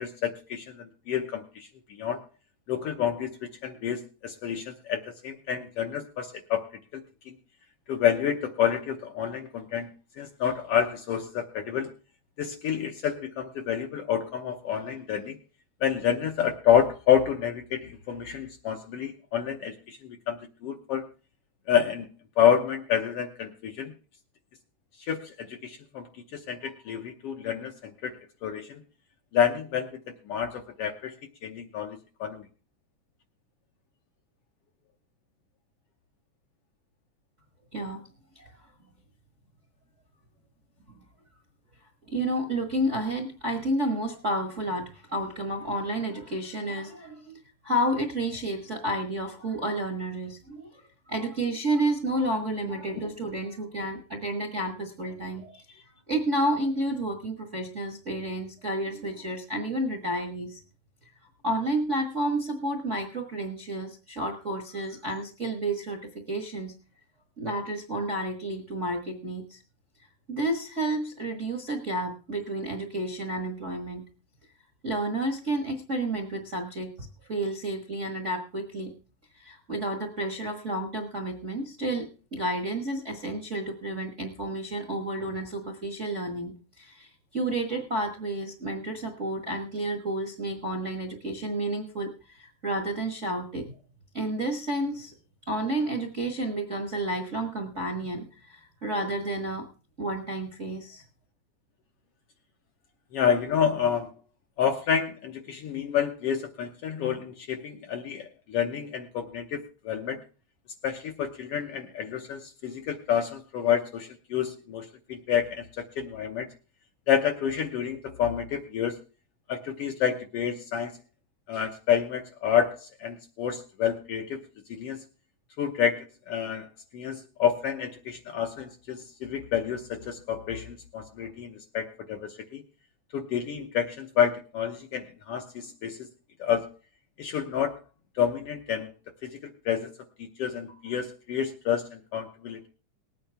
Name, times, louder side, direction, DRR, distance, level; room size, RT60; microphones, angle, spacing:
voice 1, 0.0-2.2 2.7-6.7 6.9-7.3 7.9-9.9 10.2-11.9 12.4-15.4 15.8-21.1 21.7-22.1 22.4-23.9 25.1-28.8 29.3-30.0 30.2-31.2 31.4-32.4 103.1-104.1 104.6-110.2 110.8-116.5 117.1-119.0 119.5-121.0 121.5-124.4 124.7-125.0 125.6-126.7 126.9-132.6 133.1-136.1 136.4-136.7 137.2-137.7 138.2-138.9 139.2-139.9 140.2-142.7, left 8 dB, 65° left, 4 dB, 1.7 m, -28 dB
voice 2, 42.1-47.4 47.6-50.8 51.1-55.5 56.1-60.6 61.4-66.7 67.4-69.6 70.3-74.0 74.8-76.9 77.3-78.9 79.4-86.5 86.8-93.7 94.1-95.1 95.5-99.7 100.0-101.0, right 1 dB, 40° right, 4 dB, 1.1 m, -31 dB
19.5 x 8.8 x 3.4 m, 0.33 s
omnidirectional pair, 3.4 m